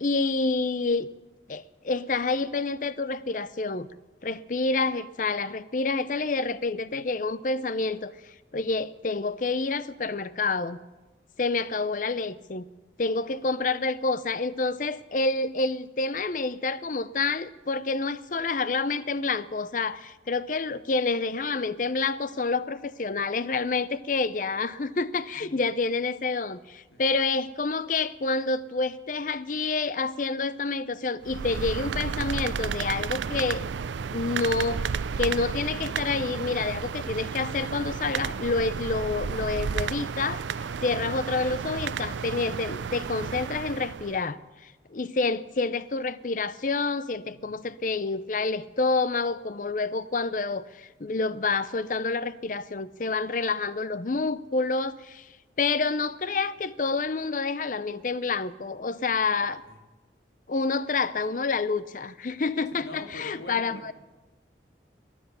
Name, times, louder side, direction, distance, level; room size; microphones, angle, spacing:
voice 1, 0.0-1.1 1.5-3.9 4.2-8.1 8.5-10.8 11.4-12.7 13.0-33.7 34.1-55.3 55.6-59.6 60.5-63.9, left 3 dB, 45° left, 0.6 m, -28 dB
sound 1, 31.2-44.2, right 6 dB, 90° right, 0.5 m, -32 dB
voice 2, 47.2-47.5 59.7-59.8 62.7-63.9, left 1 dB, 65° left, 2.3 m, -44 dB
18.5 x 10.5 x 6.8 m
head